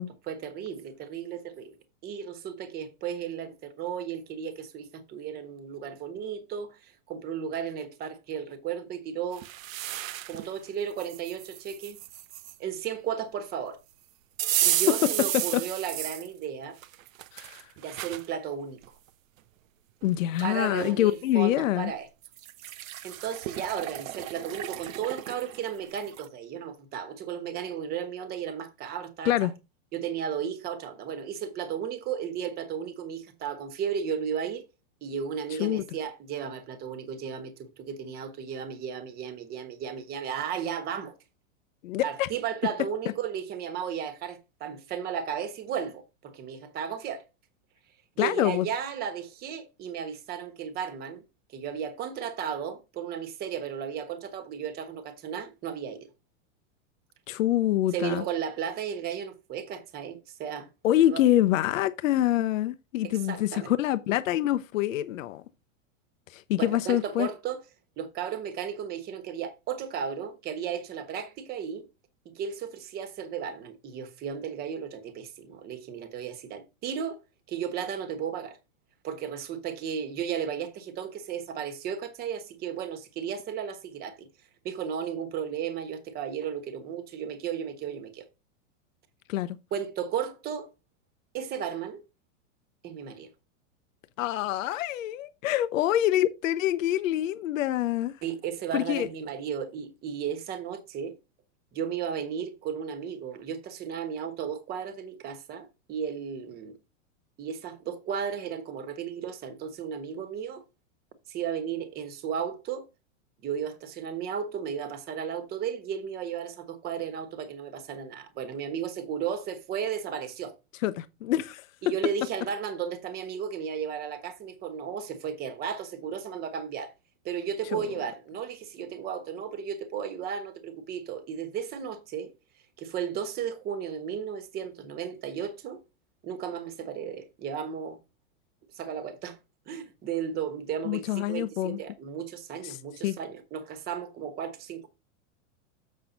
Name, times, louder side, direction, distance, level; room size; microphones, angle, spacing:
voice 1, 0.3-1.7 2.0-9.4 10.3-12.0 12.6-13.8 14.6-16.8 17.8-18.8 20.4-22.1 23.0-29.3 29.9-34.6 35.0-41.1 42.0-47.2 48.2-51.2 51.5-56.1 57.9-60.7 61.1-61.2 63.0-63.7 66.6-67.6 68.0-71.9 72.2-77.2 77.5-78.6 79.0-84.3 84.6-88.3 89.7-90.7 91.3-92.0 92.8-93.3 98.2-101.2 101.7-106.7 107.4-110.6 111.3-112.9 113.4-120.5 121.8-126.9 127.2-132.3 132.8-135.8 136.2-138.0 138.7-139.4 139.7-144.9, right 8 dB, 25° right, 1.2 m, -34 dB
sound 1, 9.3-10.5 11.0-12.6 14.4-16.3 16.8-18.3 18.8-18.9 20.0-20.1 20.4-21.0 22.2-26.3, right 14 dB, 90° right, 0.7 m, -33 dB
voice 2, 17.3-17.7 20.0-21.9 29.2-29.5 35.6-35.8 41.8-42.3 48.2-48.7 57.3-58.2 60.8-65.4 66.3-67.3 89.3-89.6 94.2-98.2 98.7-99.1 120.8-121.7 127.7-127.9 140.8-141.8 142.6-142.8 143.0-143.2, left 13 dB, 80° left, 0.8 m, -26 dB
7.4 x 6.2 x 3.9 m
supercardioid pair, 155°, 39 cm